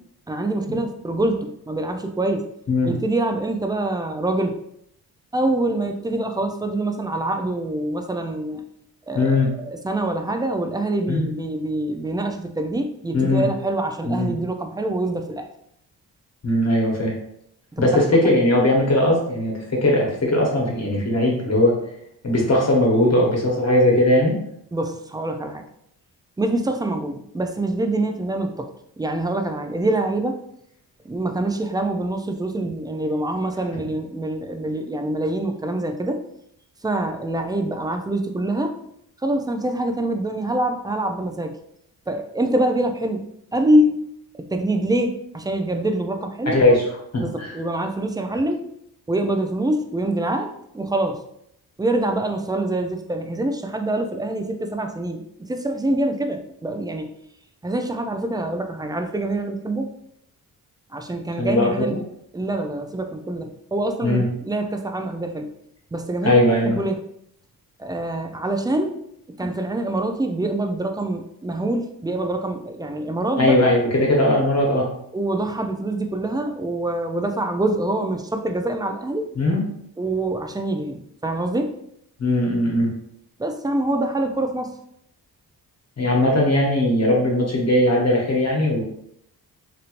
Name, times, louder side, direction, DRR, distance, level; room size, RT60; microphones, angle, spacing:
voice 1, 0.3-2.5 2.8-4.6 5.3-8.6 9.1-15.5 17.9-18.0 24.7-25.6 26.4-28.7 29.0-30.4 31.0-36.2 36.8-38.8 39.2-41.6 42.1-43.3 43.5-44.0 44.4-46.7 47.2-48.6 49.1-51.2 51.8-55.2 55.5-57.2 57.6-59.9 60.9-62.0 62.3-65.5 65.9-67.0 67.8-69.0 69.4-73.6 75.1-79.3 80.0-81.8 83.4-84.7, right 1 dB, 10° right, 5 dB, 0.4 m, -25 dB
voice 2, 9.1-9.5 11.1-11.2 13.1-13.5 14.0-14.3 16.4-17.1 17.8-21.7 22.2-24.4 46.5-46.8 47.1-47.5 61.4-61.9 64.0-64.3 66.2-66.8 73.4-74.9 79.4-79.6 82.2-82.9 86.0-88.8, left 1 dB, 40° left, -2 dB, 1.1 m, -19 dB
3.0 x 2.8 x 2.5 m, 0.72 s
cardioid pair, 60°, 39 cm